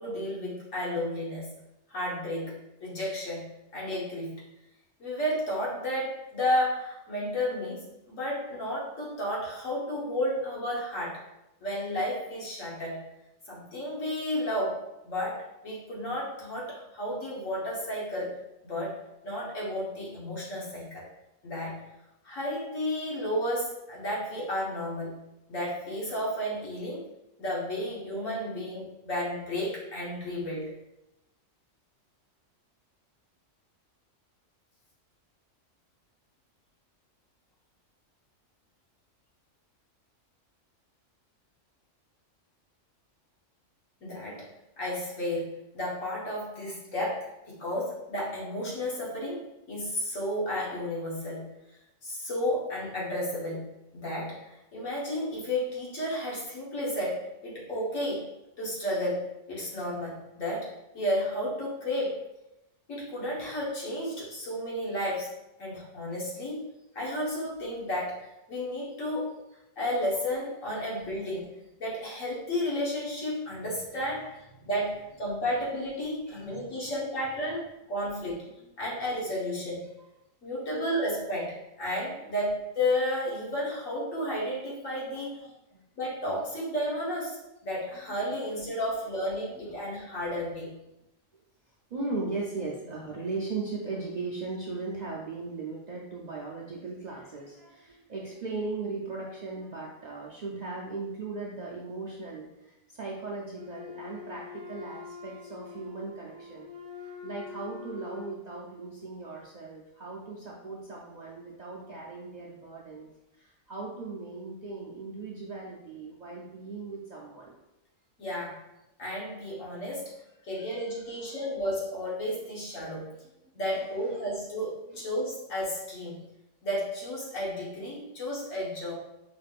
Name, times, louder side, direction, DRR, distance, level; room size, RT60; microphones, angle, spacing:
voice 1, 0.0-1.6 1.9-3.5 3.7-4.4 5.0-11.2 11.6-13.0 13.5-18.3 18.6-19.0 19.2-21.1 21.4-21.8 22.2-25.2 25.5-27.0 27.4-30.7 44.0-44.5 44.8-51.5 52.0-58.3 58.6-60.7 60.9-62.2 62.9-66.7 67.0-69.3 69.8-71.5 71.8-78.4 78.8-79.9 80.4-85.4 86.0-87.4 87.6-90.7 118.2-118.6 119.0-120.1 120.4-123.1 123.5-126.2 126.6-128.9, left 1 dB, 80° left, -5 dB, 1.7 m, -32 dB
voice 2, 76.3-76.9 85.3-85.8 88.0-88.1 91.9-113.1 113.4-117.6 121.2-121.3 123.4-123.8 124.9-125.1, right 3 dB, 60° right, -4 dB, 0.4 m, -38 dB
Wind instrument woodwind instrument, 103.5-108.4, left 5 dB, 30° left, 1.4 m, -44 dB
4.9 x 3.3 x 2.4 m, 0.90 s
omnidirectional pair, 1.3 m